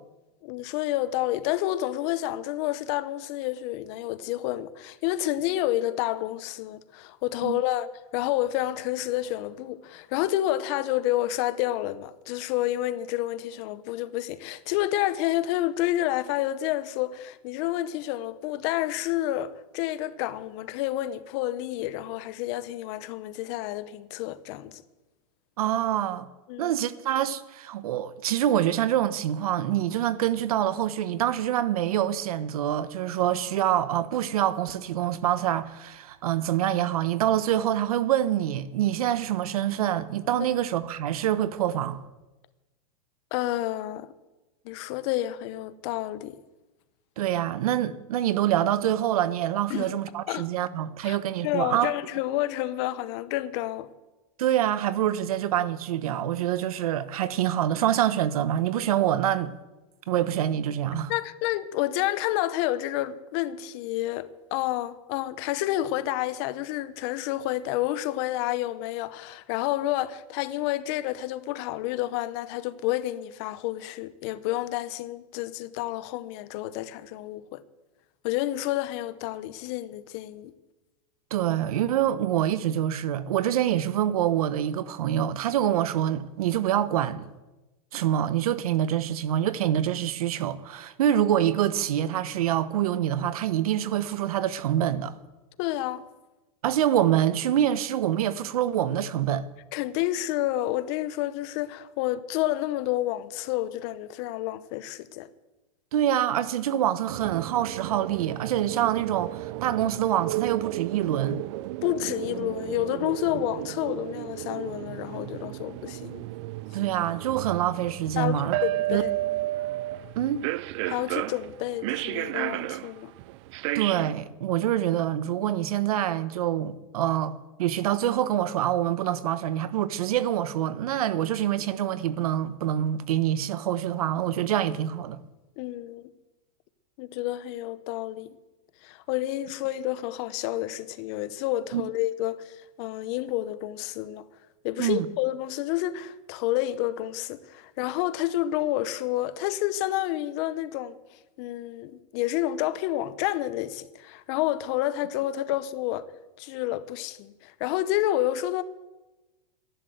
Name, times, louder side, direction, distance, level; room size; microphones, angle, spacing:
voice 1, 0.4-7.9 8.1-24.8 26.5-26.7 43.3-44.1 44.6-46.4 49.7-49.9 50.3-50.5 51.0-51.2 51.4-53.9 61.1-77.6 78.2-80.5 95.6-96.0 99.7-105.3 111.8-116.3 118.2-119.1 120.9-123.1 135.6-136.1 137.0-138.3 138.8-144.3 144.6-151.0 151.4-156.0 156.4-158.6, left 14 dB, 50° left, 0.9 m, -29 dB
voice 2, 25.6-26.3 26.6-42.0 47.2-51.9 54.4-59.5 60.1-61.1 81.3-87.3 87.9-95.1 96.6-99.4 105.9-111.4 116.7-118.6 118.9-119.0 120.2-120.4 123.7-135.2 141.7-141.8 144.8-145.1, right 11 dB, 80° right, 1.0 m, -26 dB
sound 1, 107.1-124.1, right 17 dB, 55° right, 0.5 m, -33 dB
13.5 x 11.5 x 7.9 m
supercardioid pair, 145°, 18 cm